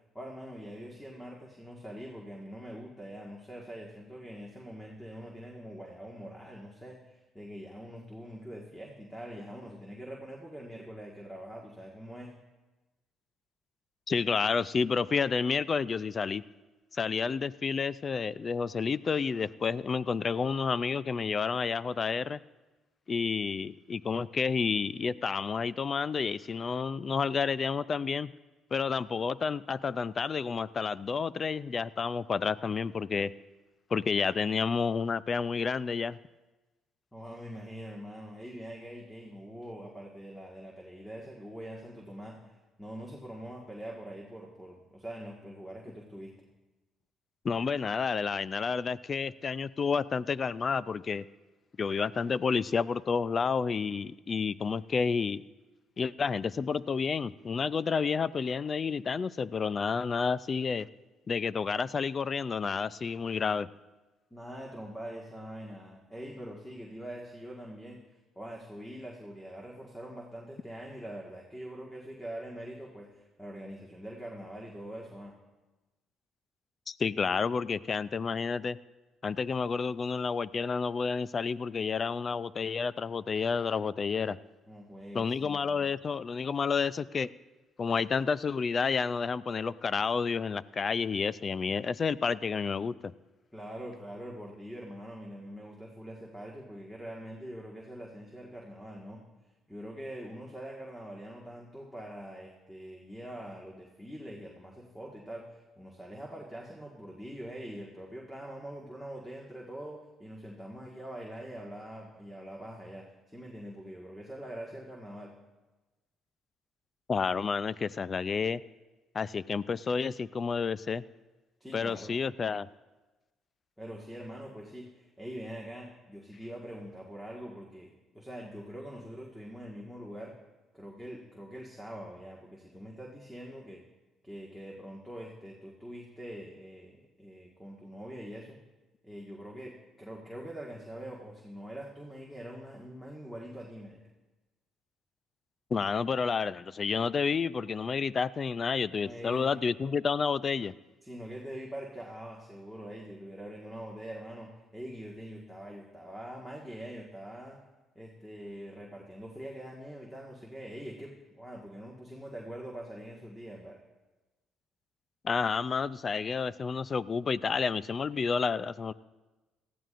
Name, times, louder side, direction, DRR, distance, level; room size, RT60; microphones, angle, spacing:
voice 1, 0.2-12.3 37.1-42.4 42.8-46.3 64.3-68.0 68.4-75.4 84.7-85.9 93.5-99.2 99.7-115.3 121.6-122.2 123.8-130.4 130.7-133.8 134.2-138.6 139.0-144.0 149.0-149.6 151.0-157.6 158.0-163.8, equal, 5° left, -1 dB, 1.6 m, -44 dB
voice 2, 14.1-16.4 16.9-22.4 23.1-28.3 28.7-33.3 33.9-36.2 47.4-51.2 51.8-55.4 56.0-60.9 61.3-63.7 76.9-78.8 79.2-84.4 85.1-87.3 87.8-93.1 117.1-118.6 119.1-121.0 121.7-122.7 145.7-150.7 165.2-168.9, left 5 dB, 40° left, 18 dB, 0.4 m, -30 dB
18.5 x 14.0 x 2.5 m, 1.1 s
supercardioid pair, 80°, 0 cm